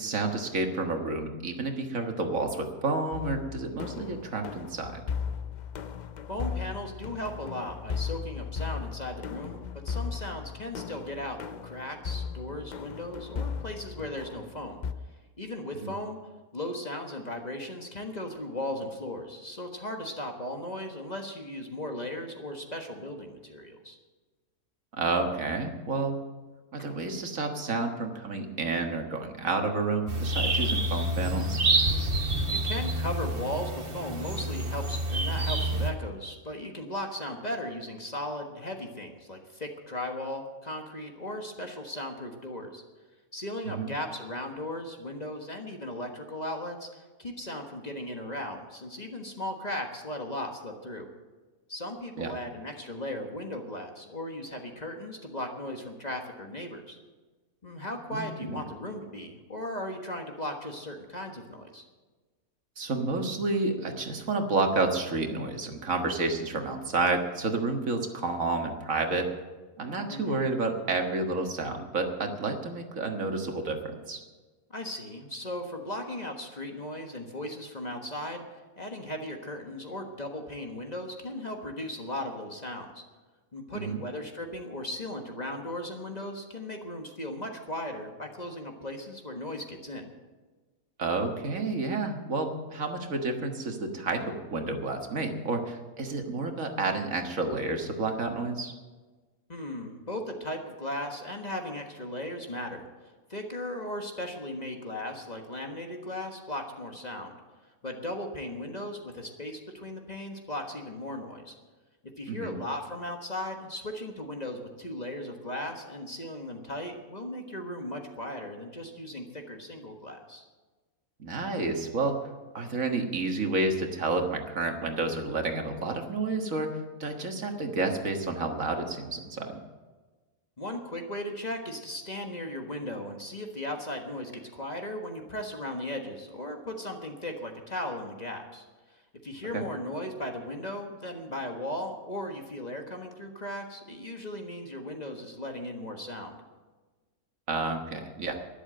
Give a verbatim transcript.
sound escape from a room even if you cover the walls with foam, or does it mostly get trapped inside? Foam panels do help a lot by soaking up sound inside the room, but some sounds can still get out through cracks, doors, windows, or places where there's no foam. Even with foam, low sounds and vibrations can go through walls and floors, so it's hard to stop all noise unless you use more layers or special building materials. Okay, well, are there ways to stop sound from coming in or going out of a room besides using foam panels? You can cover walls with foam, mostly helps, and that helps with echoes, but you can block sound better using solid, heavy things like thick drywall, concrete, or special soundproof doors. Sealing up gaps around doors, windows, and even electrical outlets keeps sound from getting in or out, since even small cracks let a lot slip through. Some people Yeah. add an extra layer of window glass or use heavy curtains to block noise from traffic or neighbors. Hmm, How quiet do you want the room to be, or are you trying to block just certain kinds of noise? So mostly, I just want to block out street noise and conversations from outside so the room feels calm and private. I'm not too worried about every little sound, but I'd like to make a noticeable difference. I see. So for blocking out street noise and voices from outside, adding heavier curtains or double pane windows can help reduce a lot of those sounds. And putting Hmm. weather stripping or sealant around doors and windows can make rooms feel much quieter by closing up places where noise gets in. Okay, yeah. Well, how much of a difference does the type of window glass make? Or is it more about adding extra layers to block out noise? Hmm, both the type of glass and having extra layers matter. Thicker or specially made glass, like laminated glass, blocks more sound. But double pane windows with a space between the panes blocks even more noise. If you hear a Hmm. lot from outside, switching to windows with two layers of glass and sealing them tight will make your room much quieter than just using thicker single glass. Nice. Well, are there any easy ways to tell if my current windows are letting in a lot of noise, or do I just have to guess based on how loud it seems inside? One quick way to check is to stand near your window and see if the outside noise gets quieter when you press around the edges or put something thick like a towel in the gaps. If you hear Okay. more noise by the window than by a wall, or you feel air coming through cracks, it usually means your windows is letting in more sound. Okay. Yeah.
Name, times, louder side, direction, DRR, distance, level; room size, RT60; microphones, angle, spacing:
voice 1, 0.0-5.0 15.8-15.9 24.9-26.2 26.7-31.6 43.6-43.9 52.2-52.3 58.1-58.6 62.8-69.3 69.8-74.2 83.7-84.0 91.0-98.7 112.3-112.6 121.2-122.2 122.5-129.6 139.5-139.6 147.5-148.4, right 3 dB, 70° right, 4 dB, 1.9 m, -30 dB
sound 1, 3.1-14.9, left 6 dB, 60° left, 0.4 m, -37 dB
voice 2, 6.3-14.8 15.4-24.0 32.5-42.8 43.3-51.1 51.7-57.0 57.6-61.8 70.1-70.5 74.7-83.0 83.5-90.1 99.5-102.9 103.3-107.3 107.8-111.5 112.2-120.4 130.6-146.4, left 1 dB, 30° left, 3 dB, 1.4 m, -37 dB
sound 2, 30.1-35.9, right 1 dB, 40° right, 1.4 m, -28 dB
12.0 x 11.0 x 7.7 m, 1.3 s
omnidirectional pair, 1.5 m